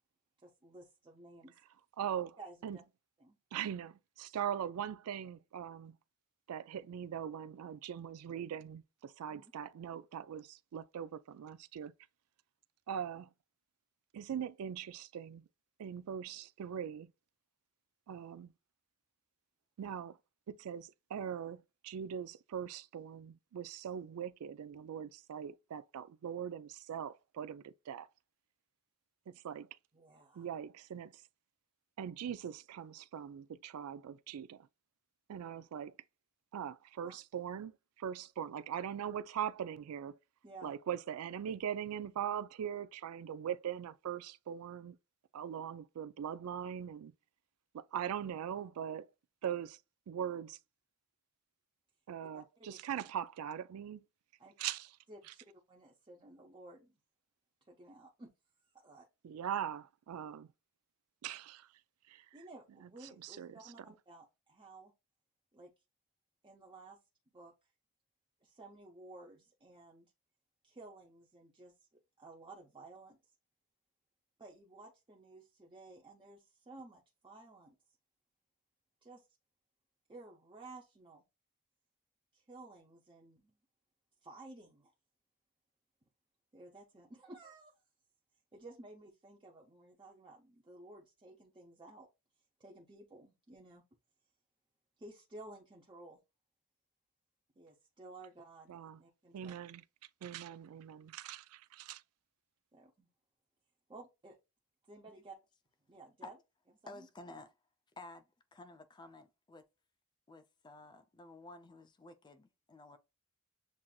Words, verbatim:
just list of names. Oh, and I know. Starla, one thing um, that hit me, though, when uh, Jim was reading, besides that note that was left over from last year, uh, isn't it interesting in verse three, um, now it says, Er, Judah's firstborn, was so wicked in the Lord's sight that the Lord himself put him to death. It's like, yeah. Yikes. And it's, and Jesus comes from the tribe of Judah. And I was like, ah, firstborn, firstborn. Like, I don't know what's happening here. Yeah. Like, was the enemy getting involved here, trying to whip in a firstborn along the bloodline? And I don't know, but those words uh, just kind of popped out at me. I did too when it said, and the Lord took him out. Yeah. Um, you know, that's we, some serious stuff. About how, like, in the last book, so many wars and killings and just a lot of violence. But you watch the news today, and there's so much violence, just irrational killings and fighting. There, that's it. It just made me think of it when we were talking about the Lord's taking things out, taking people, you know. He's still in control. He is still our God. Yeah. Amen. Amen. Amen. So, well, if anybody got, yeah, Deb? I was going to add kind of a comment with with uh, the one who is wicked in the Lord.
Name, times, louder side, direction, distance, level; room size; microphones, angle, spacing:
voice 1, 0.4-1.6 2.4-2.8 3.2-3.4 9.3-9.5 29.9-30.5 37.0-37.2 40.4-40.7 48.5-48.7 52.2-52.8 54.4-54.5 55.1-57.0 57.7-58.3 58.7-59.1 62.3-64.9 65.5-65.7 66.4-67.0 67.3-67.7 68.4-70.1 70.6-71.9 72.2-73.2 74.4-77.7 79.0-79.2 80.1-81.2 82.3-83.6 84.2-84.9 86.5-87.7 88.5-92.1 92.6-93.8 95.0-96.2 97.6-99.5 102.7-103.1 103.9-104.4 104.9-105.4 105.9-106.4 106.8-107.1, right 2 dB, 20° right, 0.6 m, -54 dB
voice 2, 2.0-2.8 3.5-6.0 6.5-11.9 12.9-13.3 14.1-15.4 15.8-17.1 18.1-18.5 19.8-20.2 20.5-28.1 29.3-29.7 30.4-31.2 32.0-34.7 35.3-35.9 36.5-40.2 40.6-45.0 45.3-47.1 47.7-49.1 49.4-49.8 50.1-50.6 52.1-54.0 54.6-54.9 59.2-60.5 61.2-61.7 62.1-62.3 62.8-62.9 63.2-63.5 98.7-99.0 99.3-99.8 100.2-102.0, right 9 dB, 75° right, 0.3 m, -41 dB
voice 3, 106.9-107.5 108.0-108.2 108.5-109.7 110.3-113.0, left 2 dB, 20° left, 0.4 m, -52 dB
7.2 x 2.6 x 2.3 m
head